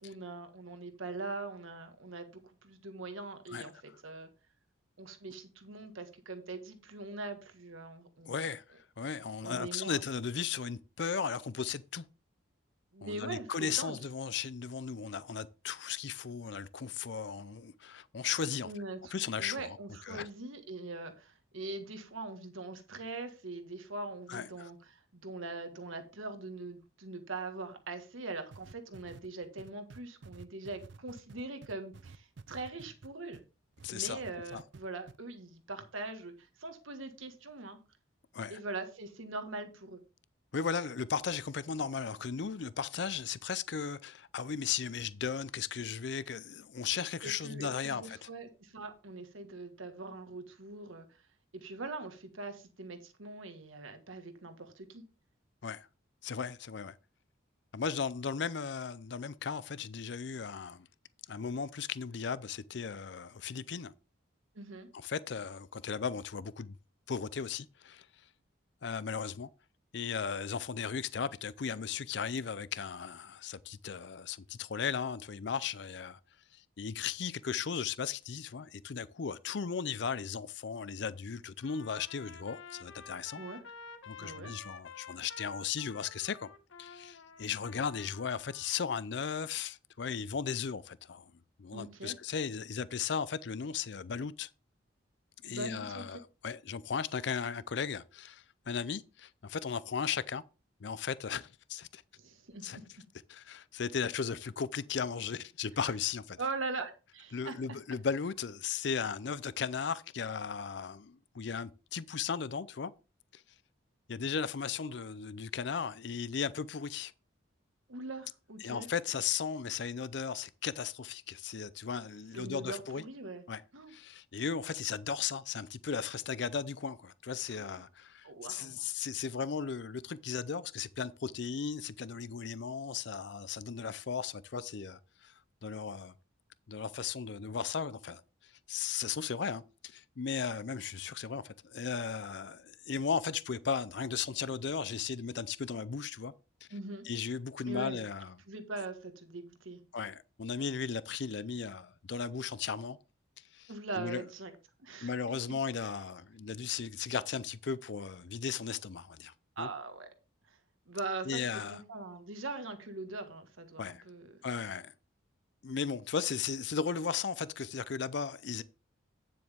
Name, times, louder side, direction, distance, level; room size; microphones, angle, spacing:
voice 1, 0.0-2.3 2.6-4.3 5.0-8.4 9.4-10.0 12.9-14.0 18.6-19.1 19.4-33.4 33.9-37.8 38.5-40.0 47.2-51.2 51.5-55.0 64.5-64.9 83.4-83.6 84.2-84.5 91.7-92.2 95.4-96.1 102.2-102.8 106.4-107.8 114.9-115.1 117.9-118.9 122.3-123.4 123.7-123.9 127.6-127.8 128.2-128.9 146.7-147.0 147.7-148.0 148.5-149.8 153.7-154.5 154.8-155.1 155.5-155.6 159.6-160.1 160.5-160.6 160.9-164.3, right 3 dB, 90° right, 1.6 m, -42 dB
voice 2, 8.3-8.6 9.0-12.0 13.0-18.7 19.1-19.8 20.1-20.3 24.3-24.7 33.8-34.2 34.5-34.6 38.3-38.6 40.5-48.3 55.6-55.9 56.2-57.0 57.7-60.9 61.3-63.9 64.9-66.8 67.1-68.1 68.8-69.5 69.9-76.2 76.5-83.4 84.1-86.5 86.8-91.3 91.6-94.5 95.4-100.4 100.8-102.0 102.6-102.8 103.3-106.4 107.3-112.9 113.3-113.4 114.1-117.1 118.6-123.0 123.5-123.6 123.9-135.3 135.6-136.1 136.7-146.3 146.6-146.7 147.0-148.3 149.9-153.0 153.5-154.2 155.0-159.7 161.3-161.8 163.8-164.0 164.4-164.9 165.6-168.6, left 6 dB, 60° left, 0.5 m, -36 dB
sound 1, 28.5-33.4 33.8-34.8 35.1-35.2, right 4 dB, 65° right, 0.5 m, -51 dB
Trumpet, 81.6-88.7, left 5 dB, 80° left, 1.2 m, -50 dB
9.6 x 7.6 x 3.5 m
head